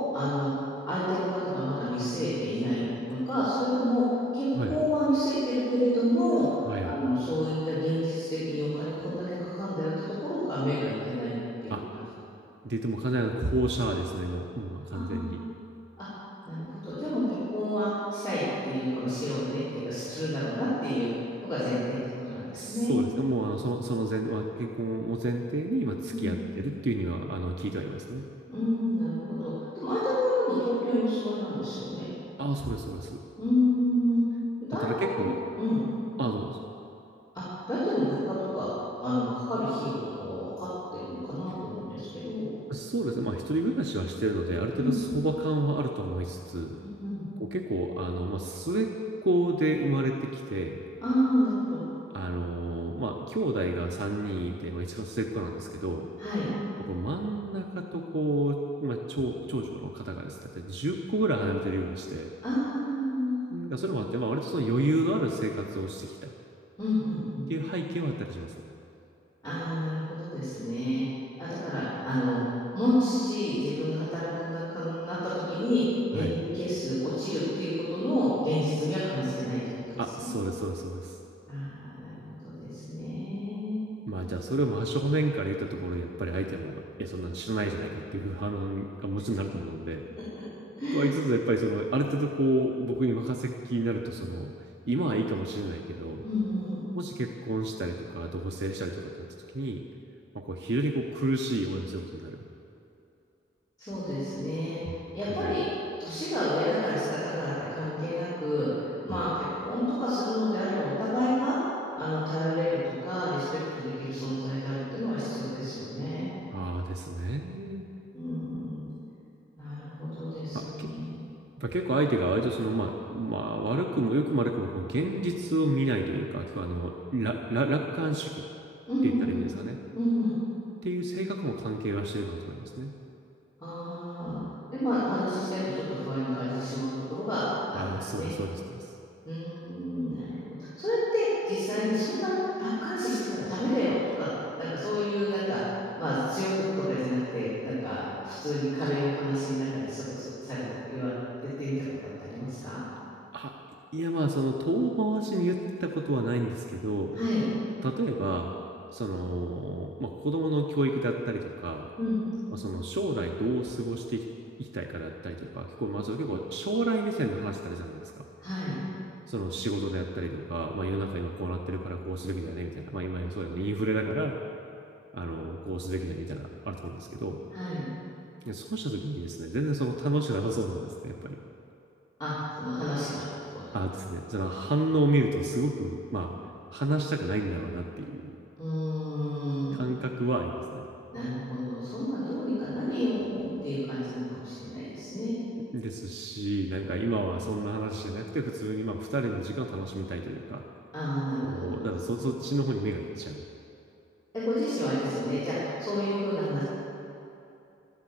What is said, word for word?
あの、相手の方がまだ見据えていないのか、それとも結はい。婚は見据えてるけれども、はい。あの、そういった現実的にお金こんだけかかんだよってところが目がいってないっていうあ、感じ。で言うともう完全に後者ですね、もう、今完全に。ああ、あ、なるほど。でも結婚はしたいっていうか、ま、しようねっていうか、するんだろうなっていうのが前提ってことなんですね。そうですね、もうあの、そのその前ま、結婚を前提に、ま、付き合っうん。てるっていうには、あの、聞いてはいますね。うーん、なるほど。でも相手の方も東京にお住まいなんですよね？ああ、そうですそうです。うーん。ま、ただ結構うん。ああ、どうぞどうぞ。あ、大体の物価とか、あの、かかる費用とかは分かってるのかなと思うんですけど。そうですね、ま、一人暮らしはしてるので、ある程度うん。相場感はあると思いつつ、うんうん。こう結構あの、ま、末っ子で生まれてきてああ、なるほど。あの、ま、兄弟がさんにんいて、ま、一番末っ子なんですけど、はい。ま、こう真ん中とこう、ま、ちょう長女の方がですね、だいたいじゅっこぐらい離れてるようでしてああ。ん、だ、それもあって、ま、割とその余裕のある生活をしてきたっうんうんうん。ていう背景はあったりしますね。ああ、なるほどですね。あ、だから、あの、もし自分が働くんだかんなった時に、え、はい。一定数落ちるっていうことの現実味は感じてないってことであ、すね。そうですそうですそうです。ああ、なるほどですね。ま、じゃあ、それを真正面から言ったところで、やっぱり相手も、「え、そんなん知らないじゃないか」っていう反論がもちろんなると思うんで。とは言いつつ、やっぱりその、ある程度こう、僕に任せっきりになると、その、今はいいかもしれないけど、うんうん。もし結婚したりとか、同棲したりとかってなった時に、ま、こう非常にこう苦しい思いをすることになる。そうですね。やっぱり、はい。年が上だから下だからって関係なく、まあ、はい。結婚とかするのであれば、お互いが、あの、頼れるとか、リスペクトできる存在であるっていうのは必要ですよね。ああ、ですね。うーん。なるほどであ、けすね。ぱ結構相手が割とその、ままあ、悪くも良くも悪くも、こう現実を見ないというか、結構あの、らら楽観主義ってうん言ったらいいんうん。ですかね。うんうん。っていう性格も関係はしてるかと思いますね。ああ、で、まあ、お話ししてるとちょっと不安に感じてしまうところがあるんああ、ですね。そうですそうですそうです。うーん、なるほど。それって実際にそんな楽観視してたらダメだよとか、なんかそういうなんか、まあ、強くとかじゃなくて、なんか普通に軽いお話なんかでそうそされた言われてみたことってありますか？あ、いや、まあ、その遠回しに言ったことはないんですけど、はい。例えば、その、ま、子供の教育だったりとか、うん。ま、その将来どう過ごしていきたいかだったりとか、結構まず結構将来目線の話ってあるじゃないですか。はい。その仕事であったりとか、ま、世の中今こうなってるからこうすべきだねみたいな、ま、今やそうやインフレだから、あの、こうすべきだみたいなあると思うんですけど、はい。いや、そうした時にですね、全然その楽しくなさそうなんですね、やっぱり。あ、その話がってことなんあ、ですね、ですか？その反応を見るとすごく、まあ、話したくないんだろうなっていううーん。感覚はありますね。なるほど。そんなどうにかなれよっていう感じなのかもしれないですね。ん、ですし、なんか今はそんな話じゃなくて、普通に、ま、ふたりの時間を楽しみたいというか、ああ、なるほど。こう、だからそそっちの方に目がいっちゃう。え、ご自身はあれですよね、じゃ、そういう風な話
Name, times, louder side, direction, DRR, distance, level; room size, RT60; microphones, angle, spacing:
voice 1, 0.1-0.5 0.8-9.9 10.2-11.3 11.6-12.0 14.9-15.3 16.0-16.1 16.4-21.1 21.4-23.0 26.1-26.4 28.5-32.0 33.4-34.2 34.6-35.1 35.6-35.8 37.3-38.7 39.0-42.5 44.8-44.9 46.8-47.2 51.0-51.8 56.2-56.5 62.4-63.4 66.8-67.4 69.4-71.0 71.3-72.4 72.7-75.8 76.1-79.6 79.9-80.0 81.5-83.8 90.3-90.4 90.7-91.0 96.2-96.8 103.8-104.8 105.1-105.6 106.0-108.7 109.0-111.6 112.0-113.4 113.7-116.3 118.1-118.8 119.6-121.2 128.9-129.4 129.9-130.3 133.6-134.4 134.7-137.4 137.7-138.3 139.2-144.3 144.6-145.6 146.0-151.1 151.6-151.7 152.0-152.8 157.2-157.4 162.0-162.2 168.4-168.7 177.5-177.8 182.2-183.2 183.5-183.8 188.6-189.9 191.1-195.3 200.9-201.7 204.3-206.6, equal, 20° left, -14 dB, 4.4 m, -30 dB
voice 2, 6.7-7.0 11.7-11.8 12.6-15.4 22.5-28.2 32.4-33.2 34.8-35.4 36.2-36.6 42.7-46.8 47.4-48.9 49.2-50.8 52.1-56.1 56.9-62.3 63.5-66.3 67.5-68.5 76.1-76.3 80.0-81.2 84.1-90.0 90.9-94.5 94.8-96.2 96.9-99.1 99.5-99.8 100.3-102.4 104.9-105.0 105.4-105.6 109.1-109.2 116.5-117.8 120.5-120.9 121.6-128.4 129.0-129.8 130.8-132.9 137.7-138.9 153.3-153.5 153.9-157.2 157.8-158.5 158.9-161.9 162.5-164.2 164.6-168.3 169.3-174.4 175.1-177.4 178.5-181.4 183.7-186.3 186.7-188.4 189.7-190.8 195.7-200.6 201.4-203.4, right 1 dB, 70° right, 2 dB, 0.8 m, -30 dB
13.0 x 12.0 x 7.7 m, 2.8 s
head